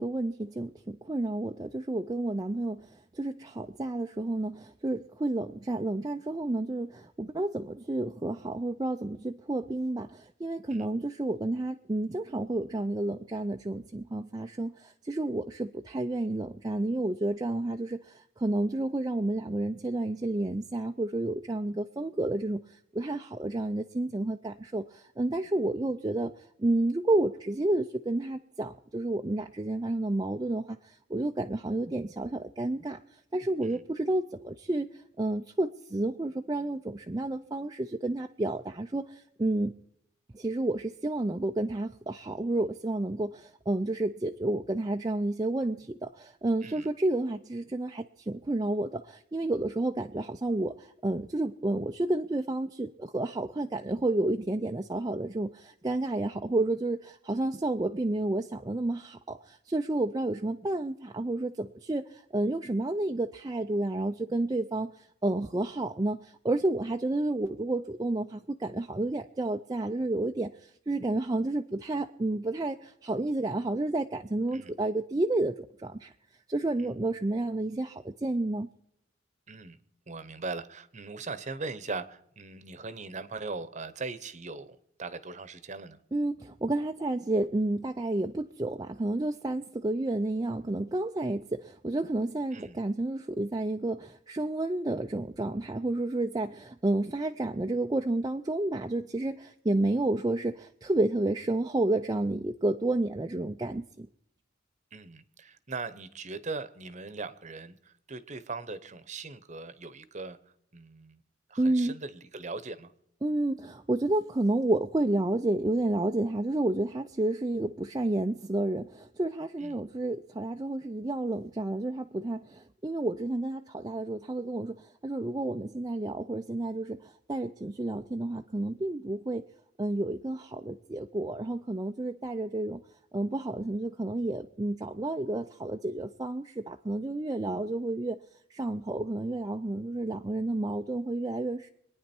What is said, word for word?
个问题就挺困扰我的，就是我跟我男朋友就是吵架的时候呢，就是会冷战，冷战之后呢，就是我不知道怎么去和好，或者不知道怎么去破冰吧。因为可能就是我跟他，嗯，经常会有这样的一个冷战的这种情况发生。其实我是不太愿意冷战的，因为我觉得这样的话，就是可能就是会让我们两个人切断一些联系啊，或者说有这样的一个分隔的这种不太好的这样一个心情和感受。嗯，但是我又觉得，嗯，如果我直接的去跟他讲，就是我们俩之间发生的矛盾的话，我就感觉好像有点小小的尴尬，但是我又不知道怎么去，嗯、措辞，或者说不知道用种什么样的方式去跟他表达说，嗯。其实我是希望能够跟他和好，或者我希望能够，嗯，就是解决我跟他这样的一些问题的，嗯，所以说这个的话，其实真的还挺困扰我的，因为有的时候感觉好像我，嗯，就是嗯，我去跟对方去和好，会感觉会有一点点的小小的这种尴尬也好，或者说就是好像效果并没有我想的那么好，所以说我不知道有什么办法，或者说怎么去，嗯，用什么样的一个态度呀，然后去跟对方，嗯，和好呢？而且我还觉得，就是我如果主动的话，会感觉好像有点掉价，就是有一点，就是感觉好像就是不太，嗯，不太好意思，感觉好像就是在感情当中处到一个低位的这种状态。所以说，你有没有什么样的一些好的建议呢？嗯，我明白了。嗯，我想先问一下，嗯，你和你男朋友呃在一起有大概多长时间了呢？嗯，我跟他在一起，嗯，大概也不久吧，可能就三四个月那样，可能刚在一起。我觉得可能现在嗯感情是属于在一个升温的这种状态，或者说是在嗯发展的这个过程当中吧。就其实也没有说是特别特别深厚的这样的一个多年的这种感情。嗯，那你觉得你们两个人对对方的这种性格有一个嗯很深嗯。的一个了解吗？嗯，我觉得可能我会了解，有点了解他，就是我觉得他其实是一个不善言辞的人，就是他是那种嗯就是吵架之后是一定要冷战的，就是他不太，因为我之前跟他吵架的时候，他会跟我说，他说如果我们现在聊，或者现在就是带着情绪聊天的话，可能并不会，嗯，有一个好的结果，然后可能就是带着这种，嗯，不好的情绪，可能也，嗯，找不到一个好的解决方式吧，可能就越聊就会越上头，可能越聊可能就是两个人的矛盾会越来越深。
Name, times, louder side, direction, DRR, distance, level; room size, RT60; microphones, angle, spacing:
voice 1, 0.0-2.9 3.1-22.6 22.9-26.3 26.6-33.0 33.3-34.9 35.2-39.7 40.3-64.9 65.2-76.1 76.5-78.7 86.1-104.1 111.6-111.9 113.2-124.7 125.0-129.4 129.8-132.8 133.1-138.2 138.5-141.7, right 2 dB, 20° right, 4 dB, 0.5 m, -30 dB
voice 2, 79.5-79.8 80.1-86.0 92.5-92.8 104.9-110.4 110.7-111.2 111.5-112.9 119.6-119.8, right 3 dB, 40° right, 14 dB, 0.9 m, -40 dB
25.5 x 9.6 x 4.4 m, 0.74 s
head